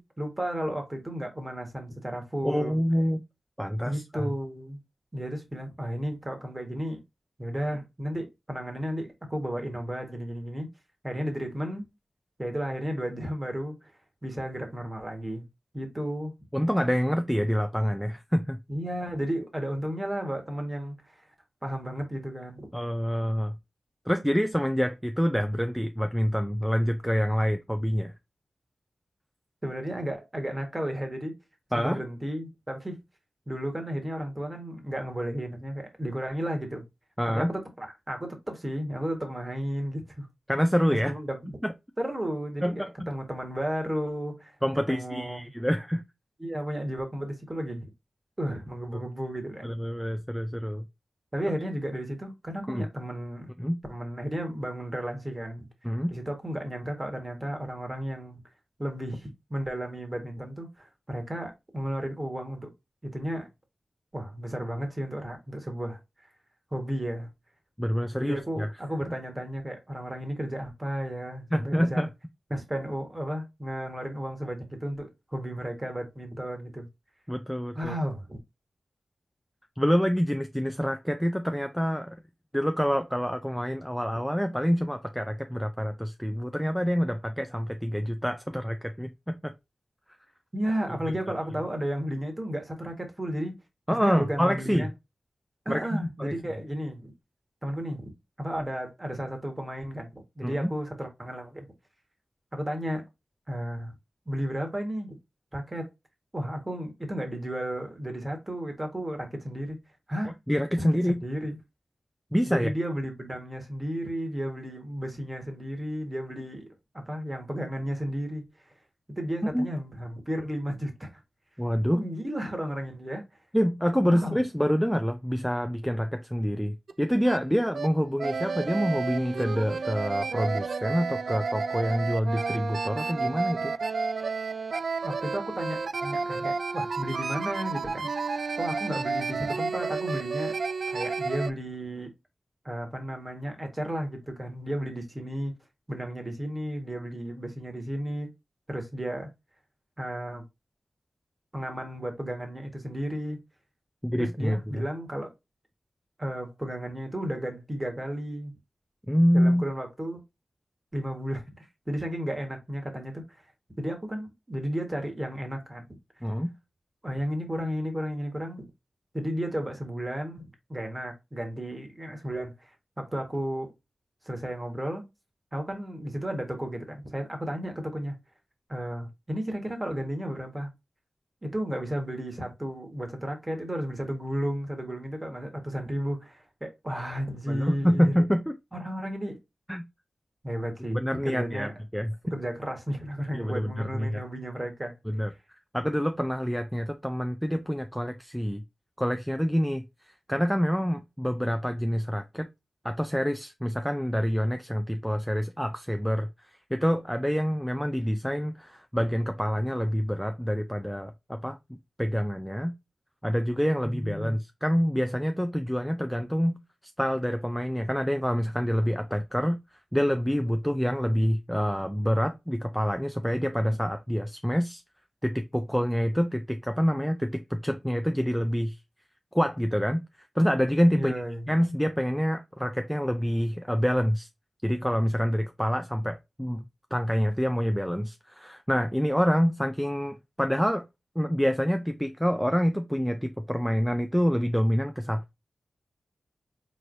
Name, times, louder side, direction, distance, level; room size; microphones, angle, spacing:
voice 1, 0.0-2.8 3.8-4.8 5.1-7.0 7.4-10.7 11.0-11.8 12.4-13.9 14.2-15.4 15.7-16.3 18.7-21.1 21.6-22.7 29.6-31.3 31.7-33.0 33.5-36.8 37.3-40.3 41.0-41.6 42.0-44.5 44.9-45.5 46.4-47.9 48.4-49.7 51.3-53.5 53.9-55.7 56.1-58.4 58.8-62.7 63.0-63.5 64.1-66.0 66.7-67.3 68.2-72.1 72.5-76.9 77.7-78.4 90.5-93.6 93.9-94.9 95.6-97.1 97.6-98.1 98.4-101.7 102.5-103.0 103.5-103.9 104.3-105.1 105.5-105.9 106.3-109.8 110.1-110.3 110.8-110.9 111.2-111.6 112.5-116.6 116.9-118.4 119.1-121.1 121.9-123.2 124.1-124.4 135.0-138.1 138.6-140.6 140.9-142.1 142.6-145.5 145.9-148.3 148.7-149.3 150.0-150.4 151.5-153.4 154.2-155.3 156.2-158.5 159.3-160.2 160.9-161.4 161.9-163.2 163.8-165.9 166.3-166.4 167.0-168.7 169.1-173.7 174.2-175.0 175.5-178.2 178.7-180.7 181.4-188.2 188.7-189.4 190.4-191.7 192.3-194.9 213.8-214.3 230.9-231.5, equal, 20° right, 1.5 m, -33 dB
voice 2, 2.4-3.2 3.6-4.3 16.5-18.6 22.7-23.6 24.1-28.1 31.7-32.0 37.2-37.5 40.5-41.1 41.6-41.7 42.6-43.1 44.6-46.0 48.9-49.0 49.6-50.9 52.7-52.9 53.6-53.8 55.8-56.2 67.8-68.7 71.5-72.1 77.3-78.0 79.8-82.2 82.5-89.5 93.9-94.9 95.7-96.3 100.4-100.7 110.2-111.2 112.3-112.7 119.5-119.7 121.6-122.1 123.5-133.7 154.0-154.9 159.1-159.6 166.2-166.5 187.5-188.5 189.7-189.9 190.9-192.1 193.3-194.2 195.1-195.3 195.7-198.6 199.0-202.5 202.8-211.6 212.0-212.7 213.2-216.6 217.0-219.6 219.9-224.8 225.2-228.8 229.3-231.1 231.5-234.3 234.6-236.6 236.9-240.8 241.2-245.3, equal, ahead, 0.4 m, -27 dB
sound 1, 126.9-127.0 127.2-127.4 127.7-127.9 128.2-141.5, right 4 dB, 75° right, 0.3 m, -31 dB
4.4 x 3.2 x 2.6 m
wide cardioid pair, 90°, 0 cm